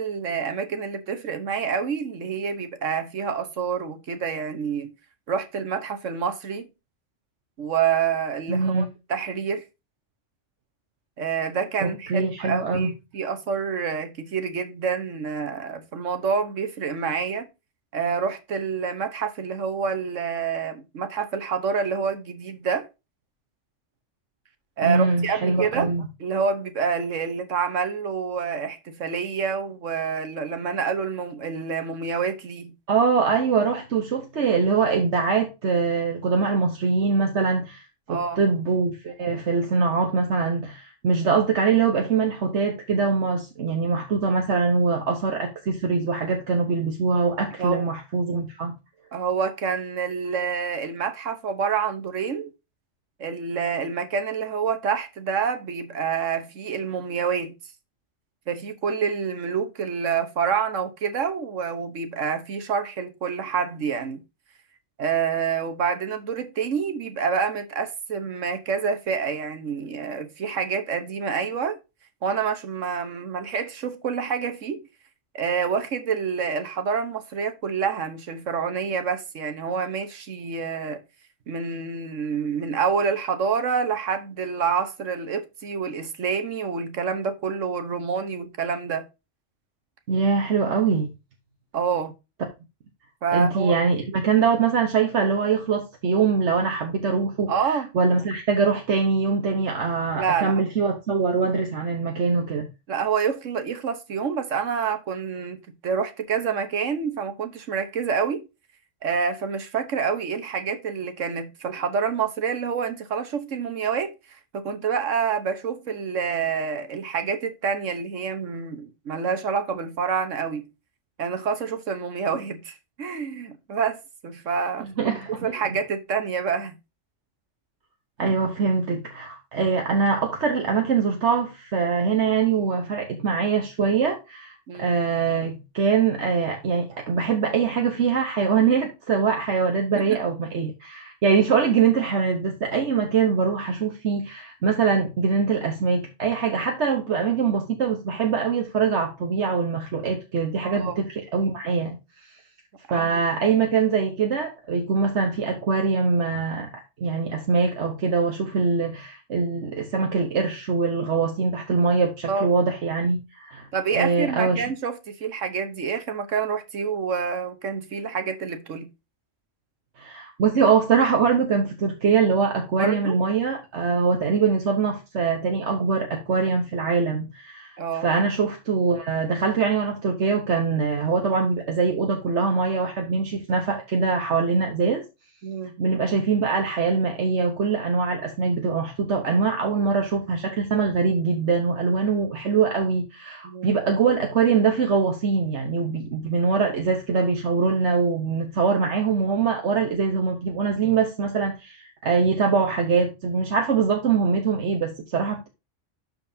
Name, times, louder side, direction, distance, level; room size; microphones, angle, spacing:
voice 1, 0.0-4.9 5.3-6.7 7.6-9.6 11.2-17.5 17.9-22.9 24.8-25.9 26.2-32.7 38.1-38.4 47.6-47.9 49.1-52.5 53.2-57.5 58.5-64.2 65.0-71.8 72.2-74.8 75.3-81.0 81.5-89.0 91.7-92.1 93.2-93.7 97.5-97.9 100.1-100.6 102.9-108.5 109.0-114.1 114.5-120.7 121.2-126.8 128.2-128.3 134.7-134.9 139.9-140.2 150.6-151.0 152.9-153.5 162.3-162.5 163.7-168.9 172.8-173.2 177.8-178.1 185.4-185.8 193.4-193.8, right 6 dB, 85° right, 1.5 m, -27 dB
voice 2, 8.5-8.9 11.8-12.9 24.8-26.1 32.9-48.7 90.1-91.1 93.3-102.7 124.8-125.3 125.7-125.8 128.2-152.3 152.9-163.7 163.9-164.7 170.0-185.0 185.8-205.5, right 5 dB, 65° right, 1.4 m, -23 dB
12.5 x 4.5 x 2.7 m
omnidirectional pair, 1.2 m